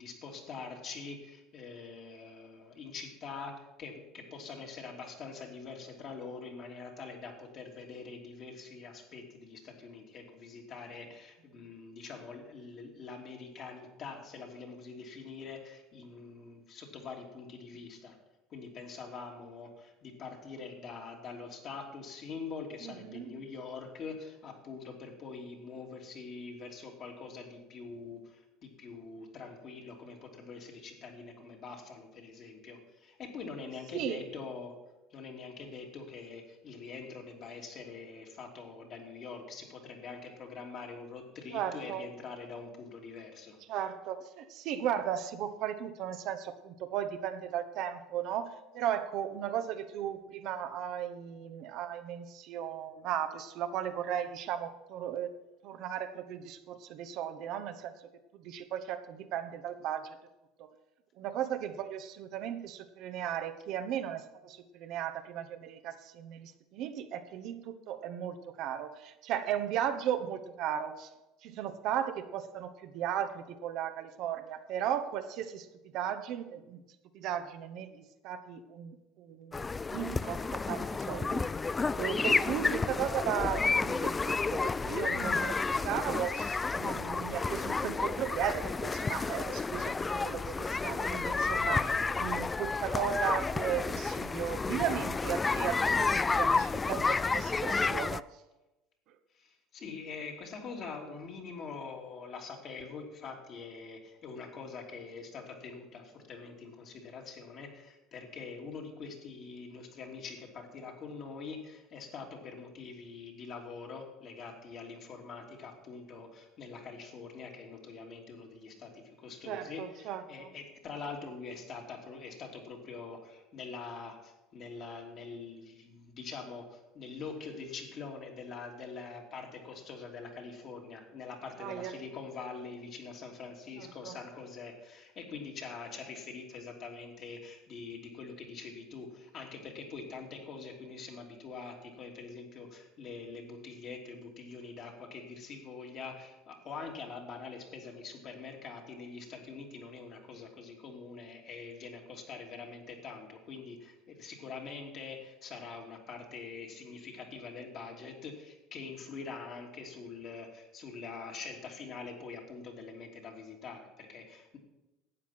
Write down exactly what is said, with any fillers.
di spostarci eh, in città che, che possano essere abbastanza diverse tra loro, in maniera tale da poter vedere i diversi aspetti degli Stati Uniti, ecco, visitare mh, diciamo l'americanità, se la vogliamo così definire, in, sotto vari punti di vista. Quindi pensavamo di partire da- dallo status symbol, che sarebbe Mhm. New York, appunto, per poi muoversi verso qualcosa di più, di più tranquillo, come potrebbero essere cittadine come Buffalo, per esempio. E poi non è neanche Sì, detto, non è neanche detto che il rientro debba essere fatto da New York, si potrebbe anche programmare un road trip e certo. rientrare da un punto diverso. Certo, sì, guarda, si può fare tutto, nel senso appunto poi dipende dal tempo, no? Però ecco, una cosa che tu prima hai, hai menzionato e sulla quale vorrei, diciamo, tor- eh, tornare è proprio il discorso dei soldi, no? Nel senso che tu dici poi certo dipende dal budget e tutto. Una cosa che voglio assolutamente sottolineare, che a me non è stata sottolineata prima che io mi recassi negli Stati Uniti, è che lì tutto è molto caro, cioè è un viaggio molto caro. Ci sono stati che costano più di altri, tipo la California, però qualsiasi stupidaggine, stupidaggine negli Stati Un- Uniti costa tantissimo. E quindi questa cosa la, la consiglio, io la consiglio come università, lo consiglio perché per esempio Vietnam, abbiamo fatto quindi insomma questa cosa eh, consiglio vivamente, anche a me, Sì, eh, questa cosa un minimo la sapevo, infatti è, è una cosa che è stata tenuta fortemente in considerazione, perché uno di questi nostri amici che partirà con noi è stato per motivi di lavoro legati all'informatica appunto nella California, che è notoriamente uno degli stati più costosi, certo, e, certo. e tra l'altro lui è, stata pro- è stato proprio nella, nella- nel, diciamo, nell'occhio del ciclone della, della parte costosa della California, nella parte della Aia, Silicon Valley vicino a San Francisco, certo. San José, e quindi ci ha, ci ha riferito esattamente di, di quello che dicevi tu, anche perché poi tante cose a cui noi siamo abituati, come per esempio le, le bottigliette, i bottiglioni d'acqua che dir si voglia, o anche alla banale spesa nei supermercati, negli Stati Uniti non è una cosa così comune e viene a costare veramente tanto, quindi eh, sicuramente sarà una parte significativa del budget che influirà anche sul- sulla scelta finale poi appunto delle mete da visitare, perché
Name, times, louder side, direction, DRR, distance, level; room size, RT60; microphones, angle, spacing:
voice 1, 0.0-18.2 18.5-34.8 35.1-43.6 99.3-164.6, left 5 dB, 50° left, 1 dB, 3.0 m, -44 dB
voice 2, 22.8-23.3 33.9-34.2 41.5-42.0 43.7-55.3 55.6-57.9 58.4-60.2 60.6-60.7 61.2-71.1 71.4-76.8 77.1-81.5 82.0-98.2 119.5-120.5 131.6-132.0 133.8-134.2, right 9 dB, 60° right, 8 dB, 1.1 m, -36 dB
sound 1, 79.5-98.2, left 4 dB, 20° left, 0.3 m, -31 dB
12.0 x 8.6 x 6.0 m, 0.99 s
hypercardioid pair, 85°, 0 cm